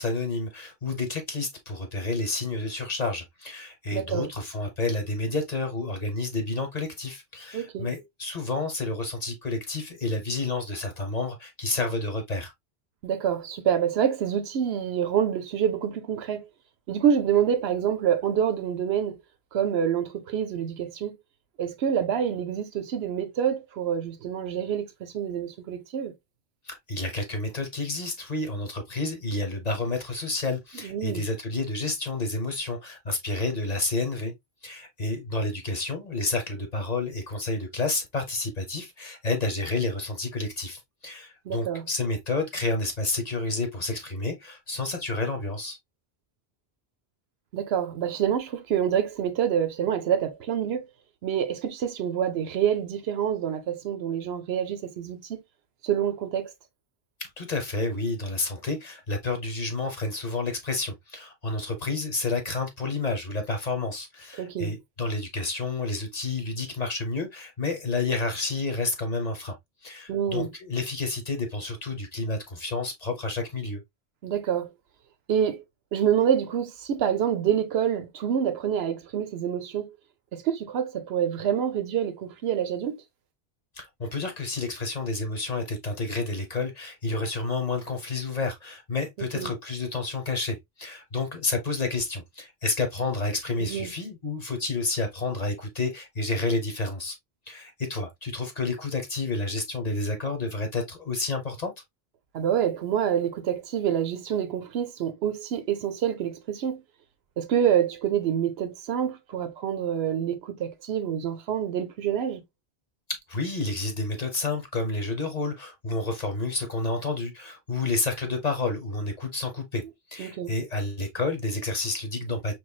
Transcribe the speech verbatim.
anonymes ou des checklists pour repérer les signes de surcharge. Et D'accord. d'autres font appel à des médiateurs ou organisent des bilans collectifs. OK. Mais souvent, c'est le ressenti collectif et la vigilance de certains membres qui servent de repère. D'accord, super. Bah, c'est vrai que ces outils, ils rendent le sujet beaucoup plus concret. Mais du coup, je me demandais, par exemple, en dehors de mon domaine, comme euh, l'entreprise ou l'éducation, est-ce que là-bas, il existe aussi des méthodes pour euh, justement gérer l'expression des émotions collectives? Il y a quelques méthodes qui existent, oui. En entreprise, il y a le baromètre social et des Mmh, ateliers de gestion des émotions inspirés de la C N V. Et dans l'éducation, les cercles de parole et conseils de classe participatifs aident à gérer les ressentis collectifs. Donc, d'accord. ces méthodes créent un espace sécurisé pour s'exprimer sans saturer l'ambiance. D'accord. Bah, finalement, je trouve qu'on dirait que ces méthodes, heu, finalement, elles s'adaptent à plein de milieux. Mais est-ce que tu sais si on voit des réelles différences dans la façon dont les gens réagissent à ces outils selon le contexte? Tout à fait, oui, dans la santé, la peur du jugement freine souvent l'expression. En entreprise, c'est la crainte pour l'image ou la performance. OK. Et dans l'éducation, les outils ludiques marchent mieux, mais la hiérarchie reste quand même un frein. Mmh, Donc, l'efficacité dépend surtout du climat de confiance propre à chaque milieu. d'accord. Et je me demandais du coup si, par exemple, dès l'école, tout le monde apprenait à exprimer ses émotions, est-ce que tu crois que ça pourrait vraiment réduire les conflits à l'âge adulte? On peut dire que si l'expression des émotions était intégrée dès l'école, il y aurait sûrement moins de conflits ouverts, mais peut-être OK. plus de tensions cachées. Donc, ça pose la question, est-ce qu'apprendre à exprimer Mmh. suffit ou faut-il aussi apprendre à écouter et gérer les différences? Et toi, tu trouves que l'écoute active et la gestion des désaccords devraient être aussi importantes? Ah bah ouais, pour moi, heu, l'écoute active et la gestion des conflits sont aussi essentielles que l'expression. Est-ce que, heu, tu connais des méthodes simples pour apprendre, heu, l'écoute active aux enfants dès le plus jeune âge? Oui, il existe des méthodes simples comme les jeux de rôle, où on reformule ce qu'on a entendu, ou les cercles de parole, où on écoute sans couper. OK. Et à l'école, des exercices ludiques d'empathie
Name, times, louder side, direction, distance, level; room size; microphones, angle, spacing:
voice 1, 0.0-12.5 26.6-34.3 34.6-45.8 57.2-69.5 69.8-73.8 83.7-97.2 97.5-101.7 113.1-119.8 120.1-122.6, left 3 dB, 40° left, 1.0 m, -30 dB
voice 2, 3.9-4.3 7.5-7.9 13.0-16.5 16.9-19.2 19.5-21.2 21.6-26.1 30.8-31.2 41.4-41.9 47.5-50.9 51.2-55.4 55.8-56.5 64.4-64.7 70.1-70.5 74.2-74.7 75.3-75.6 75.9-79.9 80.3-83.0 89.2-89.5 93.6-93.9 102.3-106.8 107.4-112.4 119.8-119.9 120.2-120.5, right 9 dB, 75° right, 0.9 m, -27 dB
4.8 x 3.1 x 2.2 m
omnidirectional pair, 1.1 m